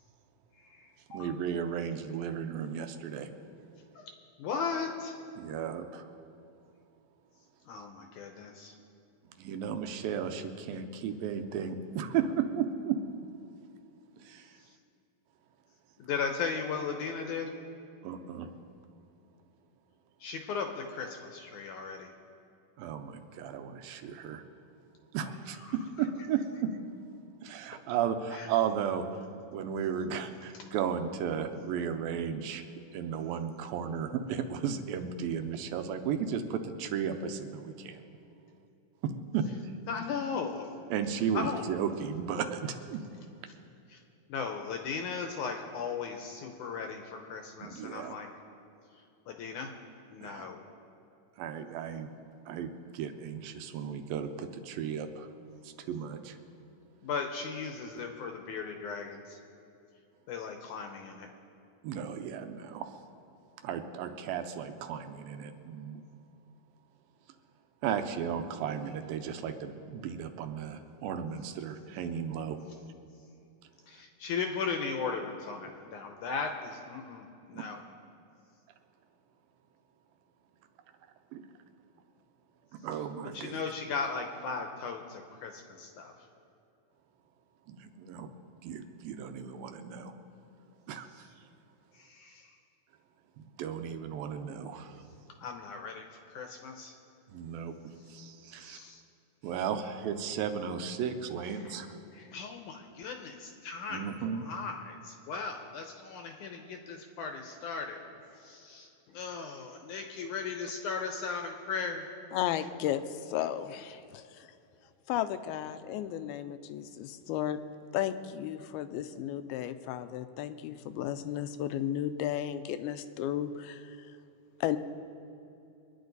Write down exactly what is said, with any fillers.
We rearranged the living room yesterday. What? Yup. Oh my goodness. You know Michelle, she can't keep anything. Did I tell you what Ladina did? Uh-uh. She put up the Christmas tree already. Oh my God, I want to shoot her. Although, when we were going to rearrange in the one corner, it was empty, and Michelle's like, we could just put the tree up. I said, no, we can't. I know. And she was joking, but... No, Ladina is like always super ready for Christmas, and yeah. I'm like, Ladina, no. I, I, I get anxious when we go to put the tree up. It's too much. But she uses them for the bearded dragons. They like climbing in it. No, yeah, no. Our our cats like climbing in it. Actually, they don't climb in it. They just like to beat up on the ornaments that are hanging low. She didn't put any ornaments on it. Now that is, mm-mm, no. Oh my but you know she got like five totes of Christmas stuff. No, you, you don't even want to know. Don't even want to know. I'm not ready for Christmas. Nope. Well, it's seven oh six, Lance. Oh my goodness, time mm-hmm. flies. Well, let's go on ahead and get this party started. Oh, Nick, you ready to start us out in prayer? I guess so. Father God, in the name of Jesus, Lord, thank you for this new day, Father. Thank you for blessing us with a new day and getting us through an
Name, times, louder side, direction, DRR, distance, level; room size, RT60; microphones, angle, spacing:
voice 1, 0.5-1.3 4.0-4.1 4.4-5.2 7.7-8.7 14.6-14.7 16.0-17.5 20.2-22.1 25.2-25.3 25.6-25.8 28.3-28.5 39.9-40.7 41.3-41.7 43.9-44.0 44.3-48.3 48.9-49.7 50.1-50.7 57.0-59.4 60.3-61.3 73.9-77.8 82.9-83.0 83.3-86.3 91.0-91.3 91.9-92.6 95.4-96.9 98.0-98.1 98.5-99.0 101.4-108.0 108.3-112.1, left 5 dB, 75° left, 4 dB, 1.9 m, -37 dB
voice 2, 1.1-3.3 5.4-6.1 9.4-13.0 14.2-14.5 18.0-18.5 22.8-24.4 25.1-26.8 27.4-29.0 29.5-32.6 32.9-38.0 39.0-39.5 40.9-43.0 47.6-48.1 50.2-50.4 51.4-52.1 52.5-55.3 55.6-56.4 61.8-62.9 63.6-66.0 67.8-72.6 77.5-77.6 81.3-81.4 82.8-83.6 87.8-88.3 88.6-90.1 90.9-91.1 93.6-95.0 97.3-97.7 98.1-98.8 99.4-102.0 103.9-104.4, right 7 dB, 80° right, 7 dB, 2.4 m, -34 dB
voice 3, 112.3-114.5 115.1-117.6 117.9-124.1 124.6-124.8, left 11 dB, 90° left, 11 dB, 2.5 m, -34 dB
24.0 x 10.0 x 4.0 m, 2.7 s
omnidirectional pair, 4.3 m